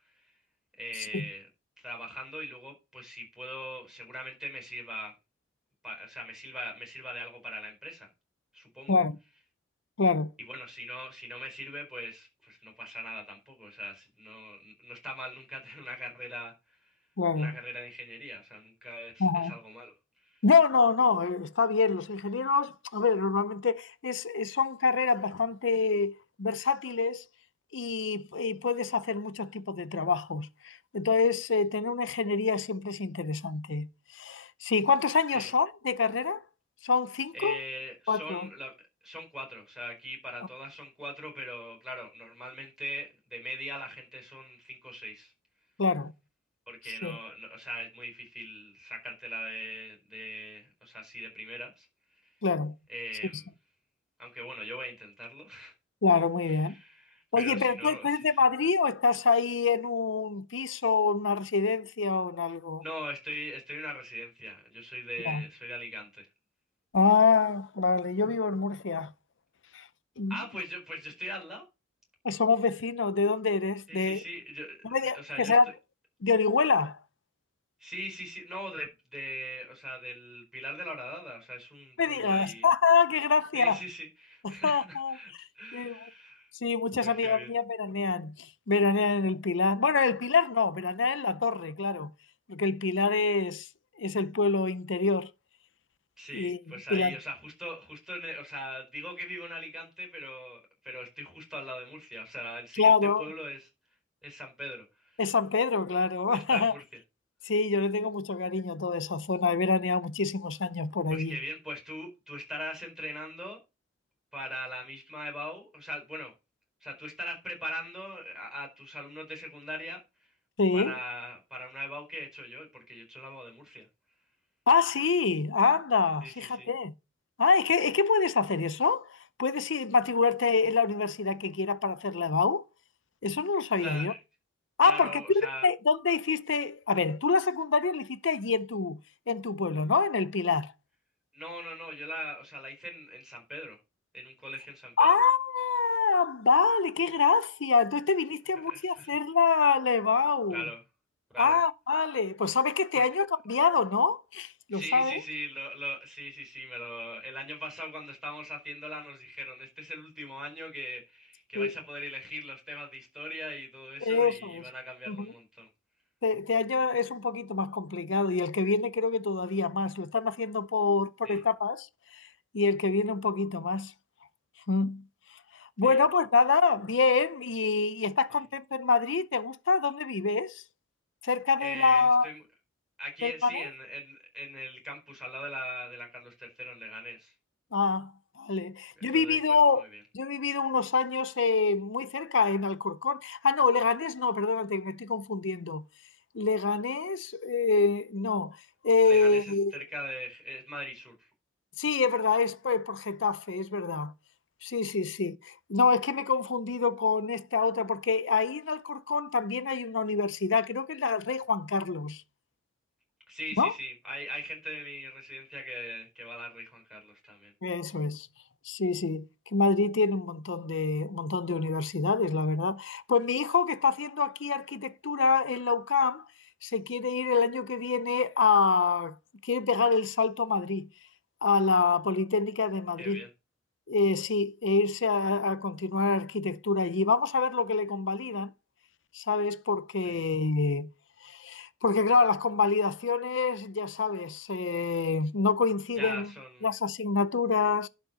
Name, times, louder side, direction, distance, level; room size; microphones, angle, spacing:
voice 1, 0.8-1.4 1.8-5.1 5.8-8.1 8.5-9.0 10.5-16.5 17.4-19.9 20.3-20.4 35.3-35.5 37.3-45.3 46.7-51.9 52.9-53.5 54.2-55.7 56.5-58.5 62.8-66.3 70.3-71.6 73.9-75.6 77.8-82.7 83.5-86.5 87.0-87.5 96.2-102.9 103.2-103.7 104.2-105.2 106.3-106.8 111.1-113.6 114.3-116.3 116.8-120.0 120.7-123.9 126.2-126.7 133.8-134.2 134.8-135.7 141.3-143.8 144.1-145.2 148.7-149.2 150.5-150.8 151.3-151.6 152.9-153.0 154.7-165.7 171.2-171.4 175.8-176.0 181.6-182.4 183.0-187.3 189.0-190.0 199.0-201.3 213.3-217.5 233.0-233.3 240.0-240.2 246.0-246.7, equal, 5° right, 4.3 m, -41 dB
voice 2, 10.0-10.3 17.2-17.5 19.2-19.5 20.4-27.2 27.7-33.9 34.2-36.4 36.8-37.6 38.1-38.5 45.8-46.1 47.0-47.2 52.4-52.7 56.0-56.7 57.3-62.8 65.3-65.4 66.9-69.1 69.7-69.8 70.2-70.3 72.2-74.2 74.8-75.7 76.2-77.0 82.0-83.8 84.4-85.2 85.7-86.1 86.6-88.3 88.7-92.1 92.5-93.7 94.0-95.3 96.3-96.6 96.9-97.1 102.8-103.2 105.2-106.7 107.5-111.4 120.6-121.0 124.7-126.9 127.4-129.1 129.4-132.6 133.2-134.1 134.8-135.2 135.6-139.0 139.3-140.7 145.0-150.6 151.4-155.2 161.5-161.7 164.0-164.6 165.1-165.3 166.2-171.9 172.5-173.9 174.7-175.0 175.8-180.6 181.2-182.3 183.2-183.7 187.7-188.1 188.4-189.8 190.1-195.8 196.3-198.6 198.8-199.8 201.8-204.1 204.6-212.2 213.6-213.7 217.6-218.3 218.7-219.3 219.5-226.2 226.6-229.1 229.4-230.9 231.4-233.2 233.9-238.5 239.1-240.9 241.4-246.3 246.6-247.9, left 5 dB, 75° left, 0.7 m, -26 dB
11.5 x 5.4 x 4.9 m
head